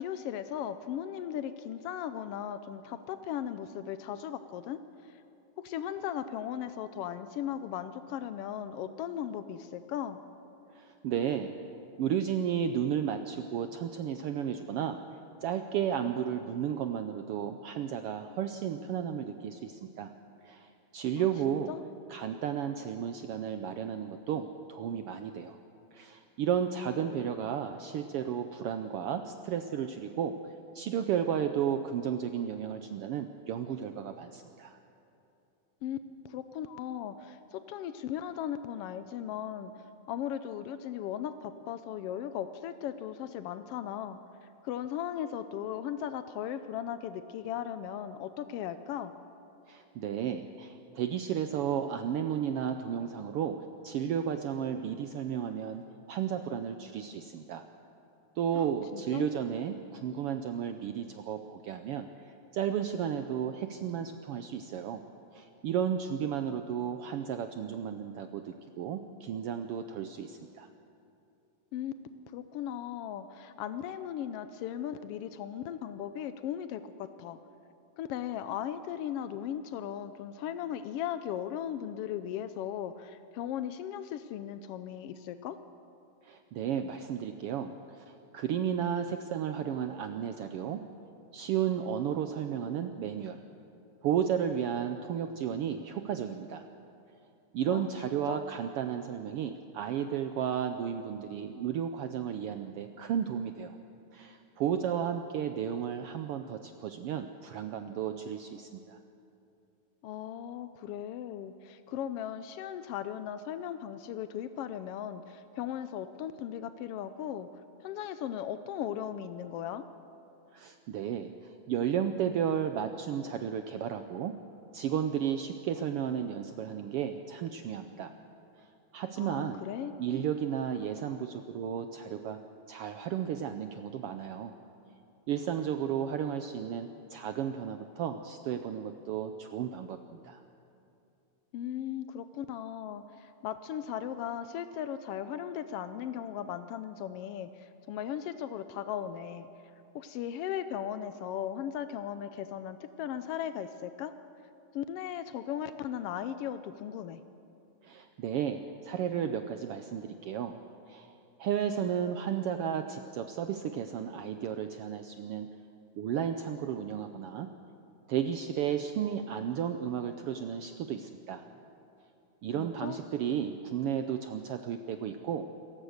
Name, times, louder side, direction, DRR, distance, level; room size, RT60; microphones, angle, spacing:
voice 1, 0.0-5.2 5.6-10.2 21.2-21.3 21.7-21.8 26.8-27.4 35.8-36.0 36.2-39.7 40.1-44.2 44.6-49.1 58.5-58.7 58.9-59.3 71.7-71.9 72.3-77.4 78.0-85.6 97.7-98.4 110.0-117.5 117.8-119.8 129.2-129.9 141.5-149.5 149.9-154.1 154.7-157.2 172.6-173.0, left 10 dB, 90° left, 11 dB, 1.3 m, -37 dB
voice 2, 10.7-11.6 12.0-15.0 15.4-20.1 20.4-21.7 22.1-25.6 25.9-30.5 30.7-34.8 49.7-57.7 58.4-62.1 62.5-65.1 65.3-70.7 86.2-90.9 91.3-93.4 94.0-96.6 97.5-103.8 104.1-109.0 120.5-124.4 124.7-128.1 128.9-129.6 130.0-134.5 135.3-140.4 157.8-160.6 160.9-161.1 161.4-165.6 166.0-167.5 168.1-171.5 172.4-175.5, right 9 dB, 85° right, 8 dB, 1.3 m, -33 dB
27.0 x 15.0 x 6.5 m, 2.7 s
omnidirectional pair, 3.4 m